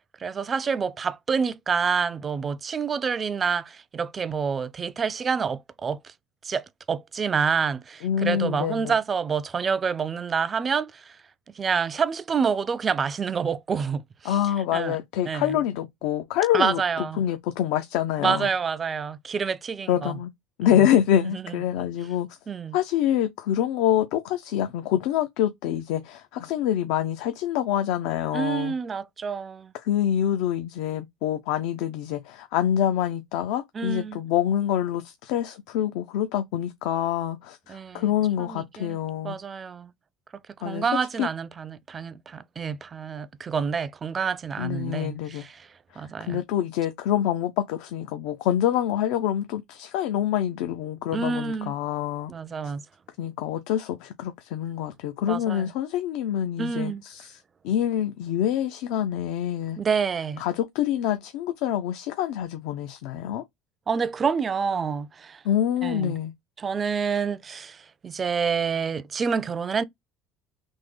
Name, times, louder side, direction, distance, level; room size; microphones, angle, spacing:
voice 1, 0.2-6.1 6.4-11.2 11.6-14.3 14.7-15.0 15.3-15.6 16.5-17.2 18.2-20.2 20.6-20.8 21.3-21.4 22.5-22.8 28.3-29.7 33.8-34.2 37.7-38.0 38.4-39.0 39.2-39.9 40.6-45.5 46.0-46.4 51.1-51.7 52.3-52.8 55.3-55.7 56.6-57.0 59.8-60.4 63.9-65.4 65.8-66.1 66.6-69.8, right 6 dB, 30° right, 0.3 m, -28 dB
voice 2, 8.0-9.0 14.2-18.5 19.9-20.3 20.6-22.4 22.7-28.7 29.7-39.4 40.6-40.9 41.2-41.3 44.6-45.5 45.9-52.3 52.6-52.7 53.2-57.4 57.6-59.8 60.4-63.4 65.4-66.3, left 11 dB, 80° left, 0.4 m, -26 dB
3.5 x 2.0 x 3.1 m
cardioid pair, 125°, 0 cm